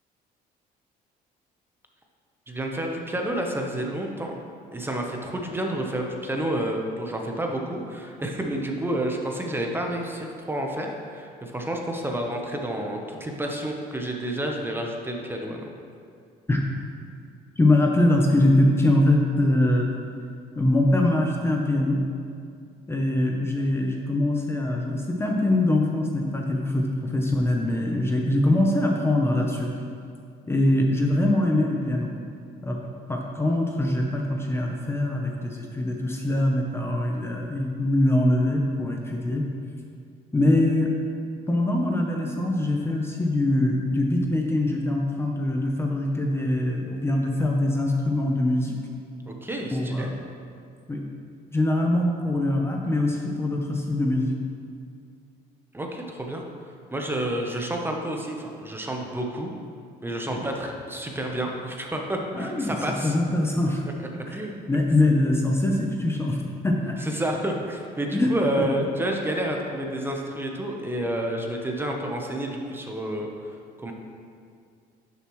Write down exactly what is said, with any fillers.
Je viens de faire du piano là, ça faisait longtemps. Et ça m'a fait trop du bien de refaire du piano. Euh, bon, j'en fais pas beaucoup, mais du coup, euh, je pensais que j'allais pas réussir trop à en faire. Et franchement, je pense que ça va rentrer dans toutes les passions que j'ai déjà. Je vais rajouter le piano maintenant. Tu m'as rappelé lorsque j'étais petit, en fait, euh, mon père m'a acheté un piano et j'ai j'ai commencé à jouer. C'était un piano d'enfant, ce n'est pas quelque chose de professionnel, mais j'ai j'ai commencé à apprendre là-dessus et j'ai vraiment aimé le piano. Euh, Par contre, j'ai pas continué à le faire avec les études et tout cela. Mes parents, ils, euh, ils me l'ont enlevé pour étudier. Mais pendant mon adolescence, j'ai fait aussi du, du beatmaking. J'étais en train de, de fabriquer des, ou bien de faire des instruments de musique Ok, pour, stylé. euh, oui, généralement pour le rap, mais aussi pour d'autres styles de musique. Ok, trop bien. Moi, je, je chante un peu aussi. Enfin, je chante beaucoup, mais je chante pas très- super bien. Tu vois. Ça C'est très passe. intéressant. Mais, mais l'essentiel, c'est que tu chantes. C'est ça. Mais du coup, euh, tu vois, je galère à trouver des instruments et tout. Et euh, je m'étais déjà un peu renseigné du coup sur euh, comment,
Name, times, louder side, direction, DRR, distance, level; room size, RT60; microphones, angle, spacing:
voice 1, 2.5-4.4 4.7-15.6 49.3-50.1 55.7-56.4 56.9-59.5 60.0-63.1 64.0-64.5 67.0-73.3 73.8-73.9, right 1 dB, 15° right, 1 dB, 0.9 m, -29 dB
voice 2, 17.6-19.9 20.6-22.0 22.9-29.7 30.5-32.1 32.6-32.8 33.1-39.5 40.3-40.9 41.5-48.8 49.7-50.1 50.9-51.0 51.5-54.4 60.3-60.4 62.3-62.8 63.0-63.8 64.3-64.4 64.7-67.0 68.1-68.3 68.6-68.7, left 1 dB, 15° left, 0 dB, 0.9 m, -23 dB
11.0 x 6.9 x 3.2 m, 2.3 s
cardioid pair, 110°, 17 cm